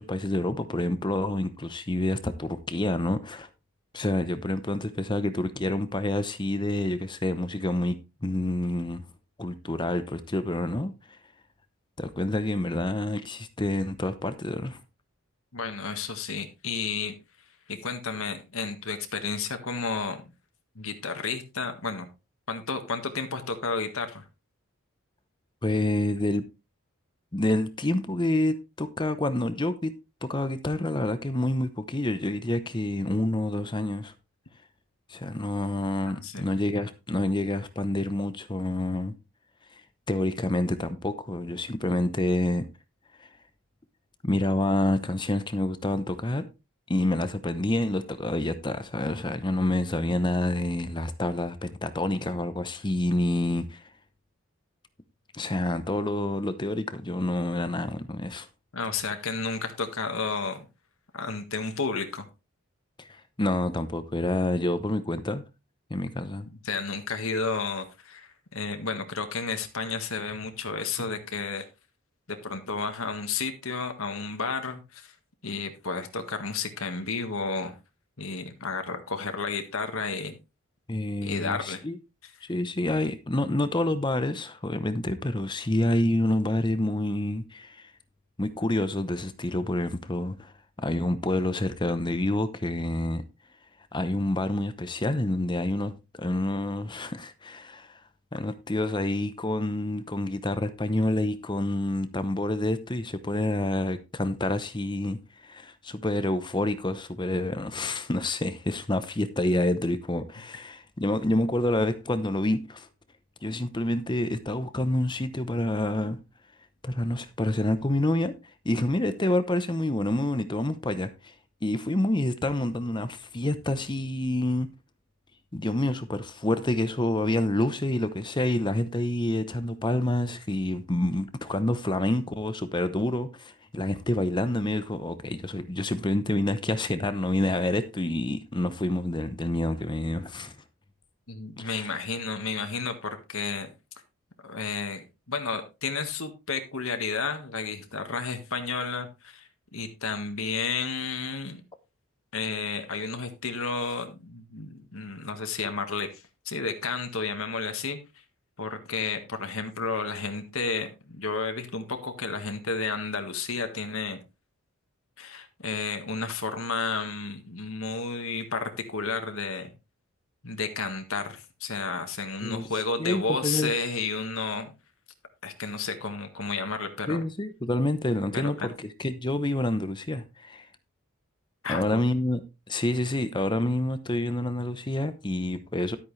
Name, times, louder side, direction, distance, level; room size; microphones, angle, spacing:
voice 1, 0.0-3.5 3.9-8.0 8.2-9.0 9.4-11.2 12.0-14.8 25.6-26.4 27.3-29.9 30.2-34.1 35.1-39.1 39.7-39.8 40.1-42.6 43.2-43.3 44.2-46.5 46.9-53.9 55.3-58.5 63.0-65.4 65.9-66.5 80.9-82.0 82.5-87.9 88.4-93.2 93.9-98.0 98.3-112.9 113.4-116.2 116.8-118.3 118.6-121.3 121.6-124.7 125.5-140.6 141.6-141.9 172.4-173.7 177.1-180.7 181.7-182.4 182.7-186.0, left 1 dB, 20° left, 0.8 m, -28 dB
voice 2, 15.5-17.2 17.7-20.2 20.8-22.1 22.5-24.2 36.1-36.4 58.7-60.7 61.1-62.2 66.6-71.7 72.4-75.1 75.4-77.8 78.2-80.3 81.2-81.8 141.3-143.7 144.4-151.6 152.3-158.0 158.6-164.2 165.2-169.7 170.4-174.7 175.4-177.3 178.3-178.7 181.6-182.0, left 4 dB, 70° left, 1.7 m, -32 dB
12.5 x 8.8 x 3.3 m
head